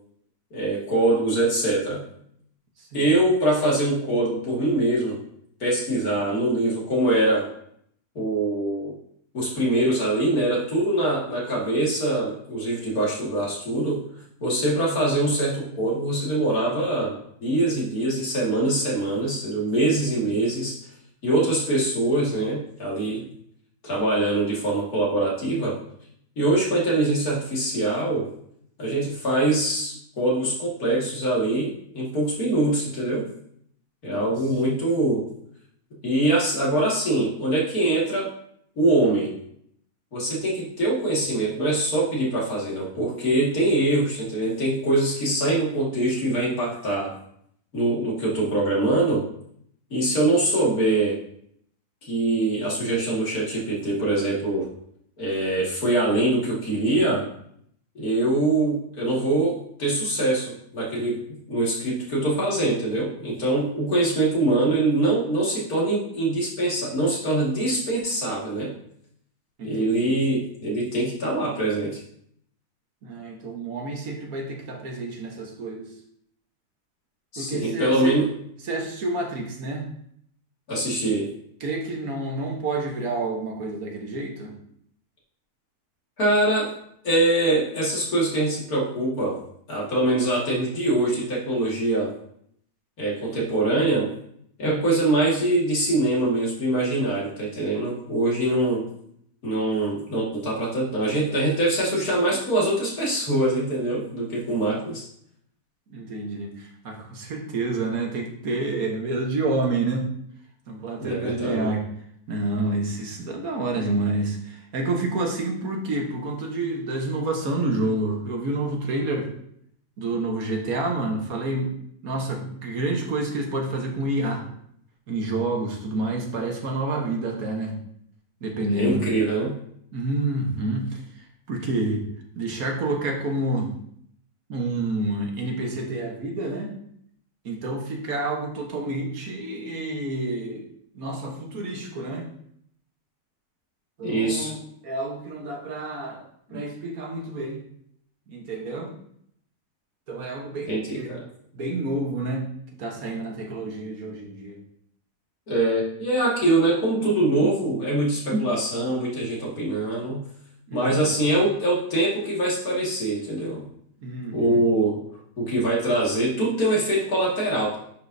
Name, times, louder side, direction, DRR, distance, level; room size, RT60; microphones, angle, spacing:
voice 1, 0.5-2.0 2.9-5.2 5.6-7.5 8.2-8.9 9.3-14.0 14.4-17.2 17.4-20.8 21.2-23.3 23.8-25.8 26.4-28.3 28.8-33.3 34.0-35.3 36.0-38.3 38.8-39.3 40.1-47.1 47.7-49.2 49.9-51.2 52.0-54.7 55.2-57.2 58.0-68.7 69.6-72.0 77.3-78.3 80.7-81.3 86.2-86.7 87.0-89.4 89.7-92.1 93.0-94.1 94.6-98.8 99.4-105.1 111.0-111.7 128.7-129.6 144.0-144.5 146.5-146.6 150.7-151.2 155.5-160.2 160.7-163.7 164.3-165.0 165.4-167.8, right 2 dB, 70° left, -4 dB, 2.6 m, -23 dB
voice 2, 69.6-70.0 73.0-75.9 77.4-78.2 78.7-79.9 81.6-84.5 105.9-110.1 110.7-111.8 112.3-119.3 120.0-121.7 122.0-124.4 125.1-127.7 128.4-129.0 129.9-131.0 131.5-132.0 132.4-133.7 134.5-136.8 137.5-140.7 141.0-142.3 144.0-144.6 144.8-146.2 146.5-147.6 148.3-148.9 150.1-151.2 151.5-152.5 152.8-154.6 160.7-161.2 164.0-164.6, right 2 dB, 70° right, 1 dB, 1.7 m, -28 dB
10.5 x 5.1 x 2.7 m, 0.67 s
omnidirectional pair, 1.6 m